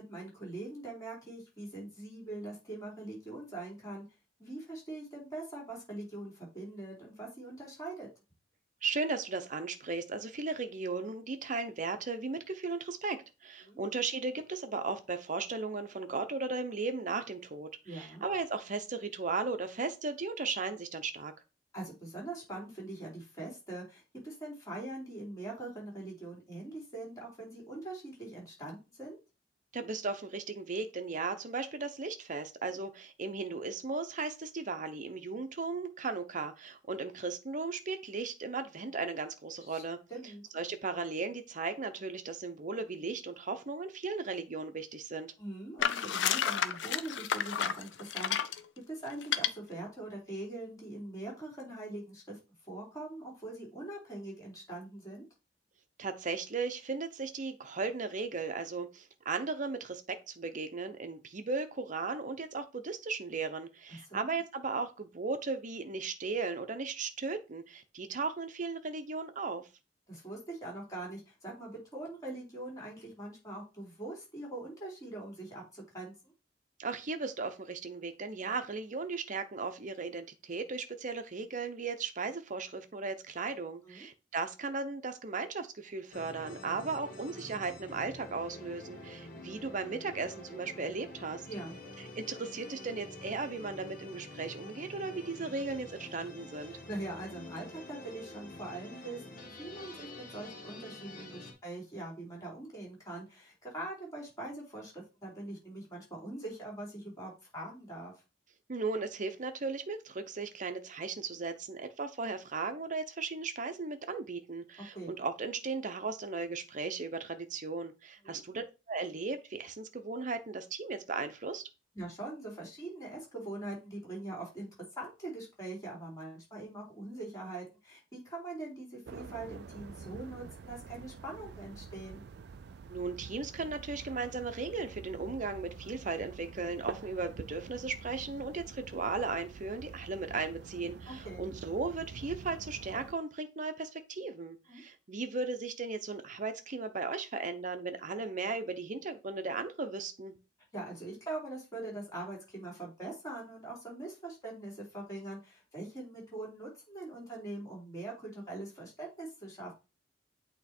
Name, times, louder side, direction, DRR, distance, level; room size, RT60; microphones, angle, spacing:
voice 1, 0.0-4.0 4.4-8.1 13.6-13.8 17.8-18.2 21.7-29.2 39.6-39.8 40.1-40.4 45.4-52.4 52.7-55.2 63.9-64.3 70.1-76.3 83.8-84.1 91.5-91.8 96.7-108.1 114.9-115.1 118.2-118.4 121.9-132.2 141.1-141.5 144.7-144.8 150.7-159.7, right 2 dB, 20° left, -2 dB, 3.4 m, -43 dB
voice 2, 8.8-21.3 29.7-40.0 40.5-45.3 56.0-69.7 76.8-91.5 92.2-96.8 108.7-121.6 132.9-150.3, right 4 dB, 45° right, 8 dB, 0.7 m, -36 dB
sound 1, 45.8-48.6 49.2-49.5, left 8 dB, 75° left, 0.5 m, -31 dB
sound 2, 86.1-101.5, left 1 dB, 50° left, 1.8 m, -48 dB
sound 3, 129.1-143.1, right 5 dB, 60° right, 0.4 m, -47 dB
8.4 x 3.0 x 4.3 m, 0.28 s
head